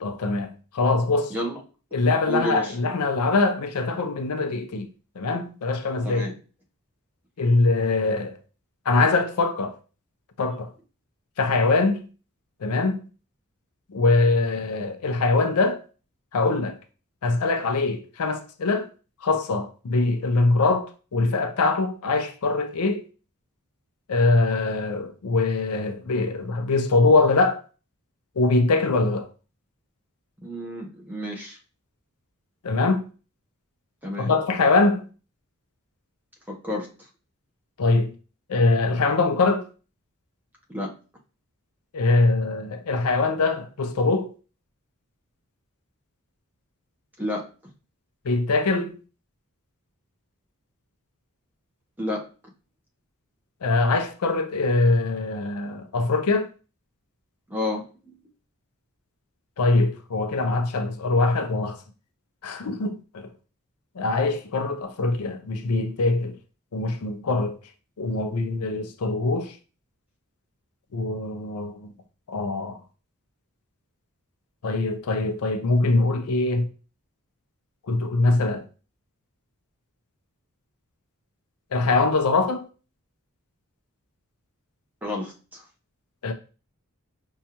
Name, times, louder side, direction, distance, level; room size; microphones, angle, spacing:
voice 1, 0.0-1.3 1.9-4.9 5.2-6.3 7.4-8.4 8.9-9.7 10.4-10.7 11.4-12.0 12.6-13.0 13.9-15.8 16.3-16.8 17.2-18.9 19.2-23.1 24.1-27.6 28.4-29.3 32.6-33.0 34.2-35.1 37.8-38.1 38.5-39.7 41.9-44.3 48.2-49.0 53.6-56.5 59.6-61.8 62.4-63.3 64.0-66.3 66.7-67.6 68.0-69.5 70.9-71.9 72.3-72.8 74.6-76.7 77.9-78.6 81.7-82.6 86.2-86.3, left 3 dB, 85° left, 0.5 m, -23 dB
voice 2, 1.3-1.6 2.3-2.7 6.0-6.3 30.4-31.6 34.0-34.3 36.5-36.9 40.7-40.9 47.2-47.5 52.0-52.3 57.5-58.1 85.0-85.6, left 1 dB, 10° right, 0.8 m, -30 dB
5.3 x 2.4 x 2.8 m
head